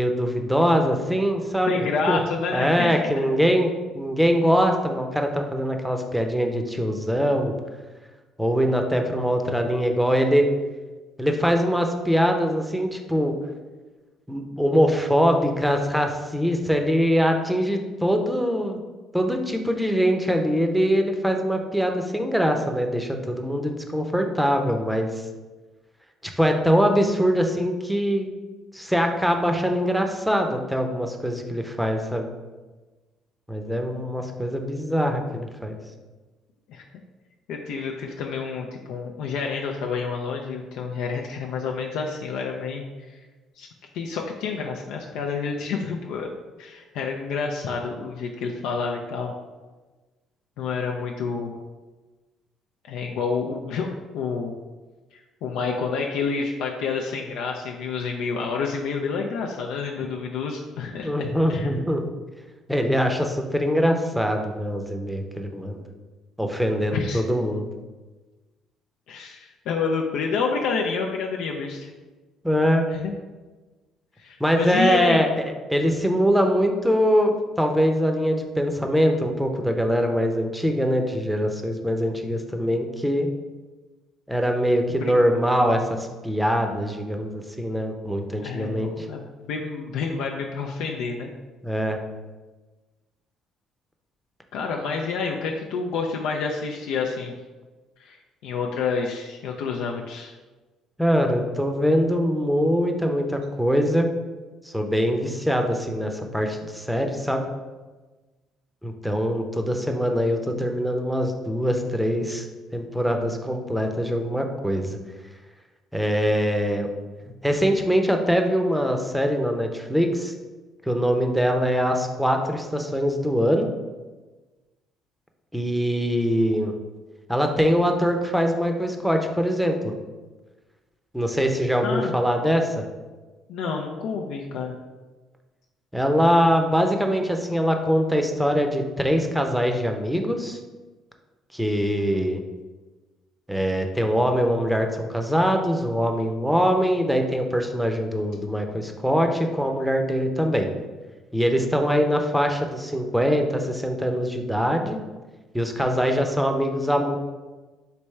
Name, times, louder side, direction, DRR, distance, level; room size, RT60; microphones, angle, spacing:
voice 1, 0.0-2.2 2.5-7.5 8.4-10.5 11.2-13.3 14.3-18.8 19.1-25.1 26.2-28.3 28.7-32.3 33.5-35.8 61.0-62.0 62.7-65.8 66.4-67.7 72.4-72.8 74.4-75.3 75.7-83.3 84.3-89.1 91.6-92.0 101.0-104.1 104.7-107.4 108.8-112.5 112.7-115.0 115.9-116.9 117.3-120.3 120.9-123.7 125.5-126.7 127.3-129.8 131.1-132.8 135.9-140.6 141.5-142.4 143.5-150.7 151.3-155.0 155.5-157.2, equal, 5° right, 4 dB, 0.6 m, -23 dB
voice 2, 1.7-3.3 36.7-36.8 37.5-43.2 43.6-43.7 43.9-46.3 46.6-49.3 50.6-51.5 52.9-54.5 55.4-61.1 61.5-61.7 66.9-67.2 69.1-71.9 72.9-73.1 74.2-75.2 85.0-85.2 88.4-91.3 94.5-97.3 98.0-98.2 98.4-100.3 131.8-132.1 133.5-134.7, left 5 dB, 75° left, 1 dB, 0.4 m, -29 dB
3.4 x 3.0 x 4.3 m, 1.2 s
supercardioid pair, 65°, 0 cm